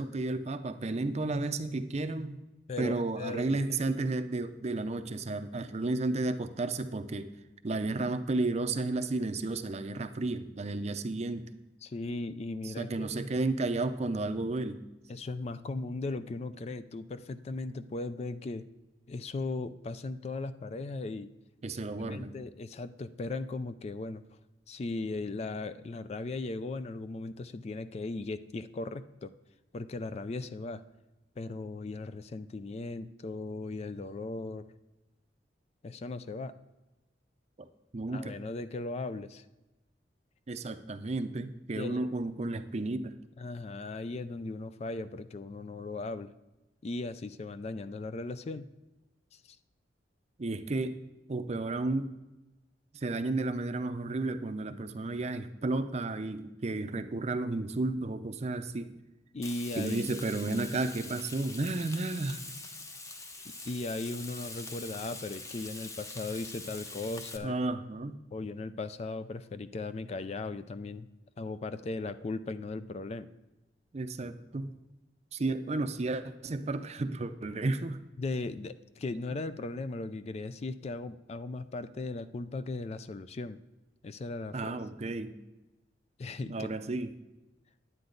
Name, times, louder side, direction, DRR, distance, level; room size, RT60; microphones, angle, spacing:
voice 1, 0.0-2.4 2.8-7.3 7.6-11.5 12.6-14.8 21.6-22.3 37.6-37.7 37.9-38.4 40.5-43.2 50.4-51.0 51.3-52.1 52.9-58.9 59.8-62.4 67.4-68.2 73.9-74.8 75.3-78.0 79.3-79.4 84.5-85.3 86.5-87.1, right 2 dB, 35° right, 9 dB, 0.5 m, -32 dB
voice 2, 2.7-3.8 11.8-13.2 15.1-18.6 19.1-21.3 22.0-24.2 24.7-29.3 29.7-30.8 31.4-34.7 35.8-36.5 38.1-39.5 41.8-42.1 43.4-46.3 46.8-48.7 49.3-49.6 59.3-60.1 63.6-67.6 68.3-71.1 71.4-73.3 78.2-83.6 84.0-84.7 86.2-86.7, left 3 dB, 35° left, 12 dB, 0.4 m, -37 dB
Frying (food), 59.4-67.4, left 3 dB, 15° left, 0.7 m, -44 dB
9.8 x 9.4 x 3.9 m, 1.0 s
head